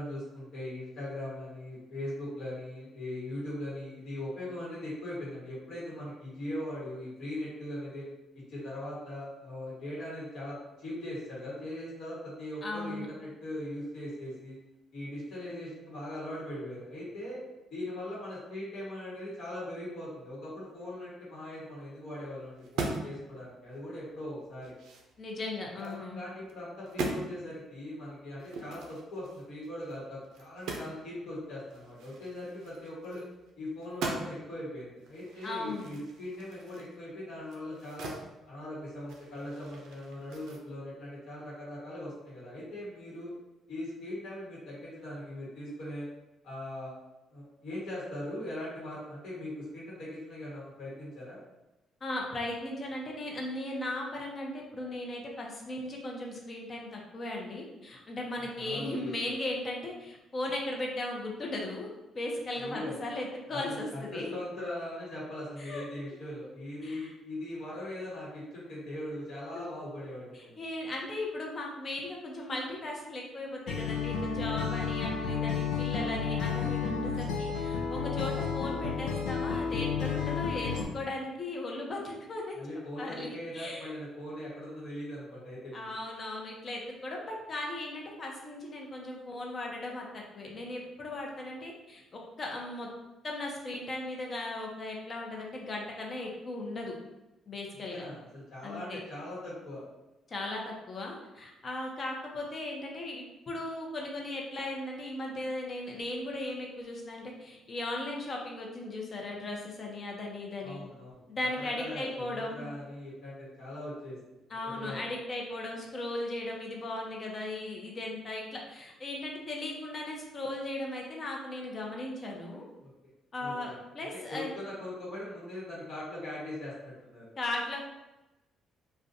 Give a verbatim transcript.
చూసుకుంటే ఇన్‌స్టాగ్రామ్‌లని, ఫేస్‌బుక్‌లని, ఈ యూట్యూబ్‌లని ఇది ఉపయోగం అనేది ఎక్కువైపోయిందండి. ఎప్పుడైతే మనకి ఈ జియో వాడు ఈ ఫ్రీ నెట్ అనేది ఇచ్చిన తర్వాత ఆహ్, డేటా అనేది చాలా చీప్ చేసేసాడు కదా! చేసేసిన తర్వాత ప్రతి ఒక్కరు అవును. ఇంటర్నెట్ యూజ్ చేసేసి ఈ డిజిటలైజేషన్‌కి బాగా అలవాటు పడిపోయారు. అయితే దీనివల్ల మన స్క్రీన్ టైమ్ అనేది చాలా పెరిగిపోతుంది. ఒకప్పుడు ఫోన్‌లంటే మహా అయితే మనం ఎందుకు వాడేవాళ్ళమండి ఫోన్‌లు చేసుకోవడానికి. అది కూడా ఎప్పుడో ఒకసారి. నిజంగా. కా ఆహా! కానీ ఇప్పుడంతా ఫ్రీగొచ్చేసరికి మనకి అంటే చాలా తక్కువొస్తుంది. ఫ్రీ కూడా కాదు. త చాలా అంటే చాలా చీప్‌గా వచ్చేస్తుందనమాట. వచ్చేసరికి ప్రతి ఒక్కళ్ళు ఈ ఫోన్లు వాడడం ఎక్కువైపోయింది. అయితే అవును. ఈ స్క్రీన్ టైమ్ కూడా ఎక్కువైపోయి దానివల్ల చాలా అనారోగ్య సమస్య, కళ్ళ సమస్యలను, నడుము నొప్పులని ఇట్లాంటివి చాలా రకరకాలుగా వస్తున్నాయి కదా! అయితే మీరు ఈ స్క్రీన్ టైమ్‌ని మీరు తగ్గించడానికి మీరు తీసుకునే ఆహ్, హ్మ్, ఏం చేస్తారు? ఎలాంటి మార్పు అంటే మీకు స్క్రీన్ టైమ్ తగ్గించడానికి ఏమన్నా ప్రయత్నించారా? ఆ! ప్రయత్నించానంటే నే నేను నా పరంగా అంటే ఇప్పుడు నేనైతే ఫస్ట్ నుంచి కొంచెం స్క్రీన్ టైమ్ తక్కువే అండి. అంటే మనకి ఆ! ఓకే. మెయిన్‌గా ఏంటంటే ఫోన్ ఎక్కడ పెట్టామో గుర్తుండదు. బేసికల్‌గా వంద అయ్యో! సార్లు అది ఎతుక్కోవాల్సొస్తది. అదృష్టవంతురాలనే చెప్పాలసలు మీరైతే ఈ విషయంలో. ఇది ఇది వరం ఏదో నాకిచ్చుంటే దేవుడు చాలా బాగుపడేవాడిని నేను. ఏ అంటే ఇప్పుడు మాకు మెయిన్‌గా కొంచెం మల్టీ టాస్క్‌లు ఎక్కువైపోతాయి గదండీ. ఇటు జాబ్ అని, అటు ఇదని, పిల్లలని అదని ఇదని ఉండేసరికి ఒక చోట ఫోన్ పెట్టేస్తామా అది ఎక్కడుంటదో ఎతుక్కోవడానికి ఒళ్ళు బద్ధకం అనే మళ్ళీ ఫోన్ చెప్పాలి. వెతికేదాకా మళ్ళీ అది ఫోన్ ఎక్కడుందో తెలీదనుకుంటా అయితే మీకు. అవునవును. ఇట్లా ఎతుక్కోవడం. బట్ కానీ ఏంటంటే ఫస్ట్ నుంచి నేను కొంచెం ఫోను వాడడం అది తక్కువే. నేనెప్పుడు వాడతానంటే ఒక్క ఆహ్, మొత్తం నా స్క్రీన్ టైమ్ మీద గా ఒక ఎట్లా ఉంటదంటే గంట కన్నా ఎక్కువ ఉండదు బేసికల్‌గా. అంతేనా? అసలు చాలా అంతే. అంటే చాలా తక్కువ. చాలా తక్కువ. ఆహ్, కాకపోతే ఏంటంటే, ఇప్పుడు కొన్ని కొన్ని ఎట్లా అయిందంటే, ఈ మధ్య నేను నేను గూడా ఏమి ఎక్కువ చూస్తున్నా అంటే, ఈ ఆన్‌లైన్ షాపింగ్ వచ్చింది చూసారా? డ్రెసెస్ అని, అదని, ఇదని. అవును. అవును. దానికి రకరకాల అడిక్ట్ యాప్స్ అయిపోవడం. మింత్రా అని ఇట్లాంటివి చాలా వచ్చేసినియి. అవును. ఇప్పట్లో అడిక్ట్ అయిపోవడం, స్క్రోల్ చేయడం. ఇది బావుంది గదా! ఇ ఇదెంత ఇట్లా ఏంటంటే తెలియకుండానే స్క్రోల్ చేయడం అయితే నాకు నేను గమనించాను. ఓకే. ఆహ్, ఓకే. అంటే ప్లస్ ఆహ్, కొనుక్కున్నా కొనుక్కోపోయినా ముందే దాన్ని కార్ట్‌లోకి యాడ్ చేసేస్తున్నట్టున్నారు. కార్ట్‌లో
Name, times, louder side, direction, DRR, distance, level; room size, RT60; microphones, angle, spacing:
voice 1, 0.0-8.0 8.5-14.6 14.9-17.4 17.7-24.7 25.8-33.3 33.6-38.1 38.4-43.3 43.7-46.1 46.4-47.0 47.3-51.4 58.6-59.3 62.5-62.9 63.5-70.5 82.5-85.9 97.9-99.8 110.6-111.2 111.6-112.0 112.3-114.2 114.7-115.0 122.8-122.9 123.4-123.7 124.1-127.2, left 1 dB, 65° left, -7 dB, 1.1 m, -40 dB
voice 2, 12.6-13.1 25.2-26.2 35.4-35.9 52.0-64.3 65.6-65.9 66.8-67.1 69.5-69.7 70.3-82.6 83.0-83.9 85.7-92.9 93.2-96.9 97.5-98.1 98.6-99.0 100.3-110.8 111.3-112.6 114.5-122.7 123.3-124.5 127.4-127.8, left 2 dB, 45° left, -1 dB, 0.7 m, -37 dB
sound 1, 22.6-23.2 23.6-23.8 24.2-26.0 26.4-26.6 26.8-27.2 28.4-31.0 31.3-31.4 31.7-33.5 33.8-34.5 35.0-38.3 38.6-40.6, right 3 dB, 80° right, 0.3 m, -40 dB
Acoustic guitar, 73.7-80.8, left 6 dB, 85° left, 0.4 m, -32 dB
2.4 x 2.2 x 2.6 m, 0.98 s
supercardioid pair, 65°, 0 cm